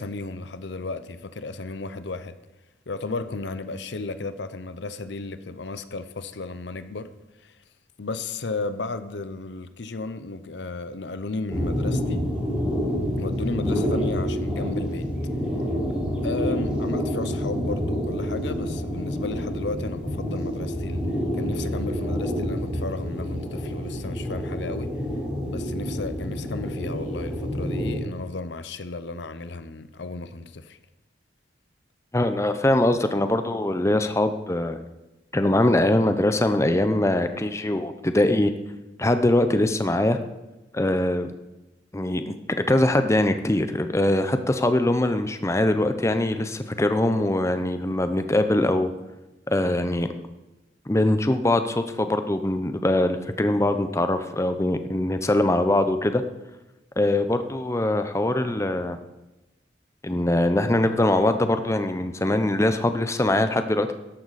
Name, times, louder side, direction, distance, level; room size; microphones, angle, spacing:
voice 1, 0.0-2.4 2.9-7.1 7.4-7.6 8.0-12.2 13.2-15.1 16.2-25.0 25.5-30.8, left 3 dB, 65° left, 0.7 m, -34 dB
sound 1, 11.5-28.0, equal, 5° right, 4.5 m, -28 dB
voice 2, 32.1-34.8 35.3-38.5 39.0-40.2 40.7-41.3 41.9-42.3 42.7-48.9 49.5-50.1 50.9-56.2 57.0-59.0 60.0-63.9, left 1 dB, 15° left, 0.6 m, -22 dB
13.5 x 11.0 x 4.2 m
head